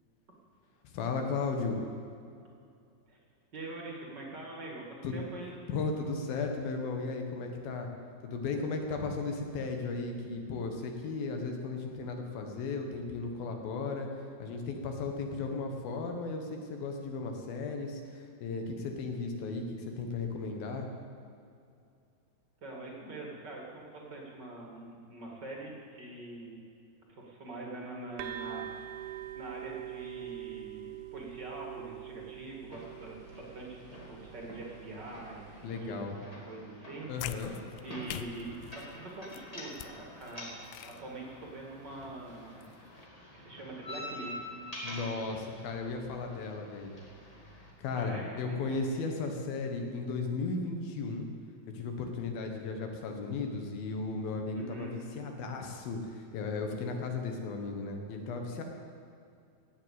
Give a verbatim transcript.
Fala, Cláudio. E aí, Maurício, como é que tá, meu amigo? Quanto tempo, hein? Tudo, pô, tudo certo, meu irmão? E aí, como é que tá? Tudo bem? Como é que tá passando esse tédio aí? Que, pô, eu sei que às vezes quando a gente não tem nada pra fazer, o tempinho não colabora, a gente tem que passar o tempo de alguma forma, e eu sei que você gosta de ver umas séries. eh, O que que você tem visto aí? O que que você tem pra recomendar? Então, é isso mesmo, cara. Eu como bastante uma, uma série e sou, sou mais né, na, na, na na área de policial, investigativo, gosto bastante de série de F B I Legal. e essas coisas assim. Aham. E participo um pouco de tudo. Ah, atualmente estou vendo uma que se chama The Blacklist. Nossa, cara, eu ia falar dela, velho. Ah, Cara, eu é? conheci essa série em dois mil e vinte e um. Eu tive a oportunidade de viajar para os Estados Unidos e o meu amigo tava viciadaço. Eu, eu fiquei na casa desse meu amigo, né? E ele tava viciado.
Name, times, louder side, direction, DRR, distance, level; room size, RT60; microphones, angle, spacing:
voice 1, 0.8-1.8 5.0-5.2 5.7-7.9 8.2-14.1 14.4-20.9 35.6-36.2 37.1-37.5 44.8-46.9 47.8-51.3 51.7-58.6, left 4 dB, 70° left, 4 dB, 3.2 m, -35 dB
voice 2, 3.5-5.7 22.6-26.6 27.1-33.8 34.1-40.5 40.8-42.7 43.3-44.4 48.0-48.6 54.5-54.9, right 2 dB, 35° right, -1 dB, 2.1 m, -44 dB
sound 1, 28.2-35.7, right 13 dB, 80° right, 2.5 m, -44 dB
sound 2, 32.7-47.7, left 1 dB, 20° left, 1.1 m, -47 dB
sound 3, 37.2-43.1, left 12 dB, 85° left, 2.0 m, -47 dB
17.5 x 7.7 x 8.3 m, 2.4 s
omnidirectional pair, 4.6 m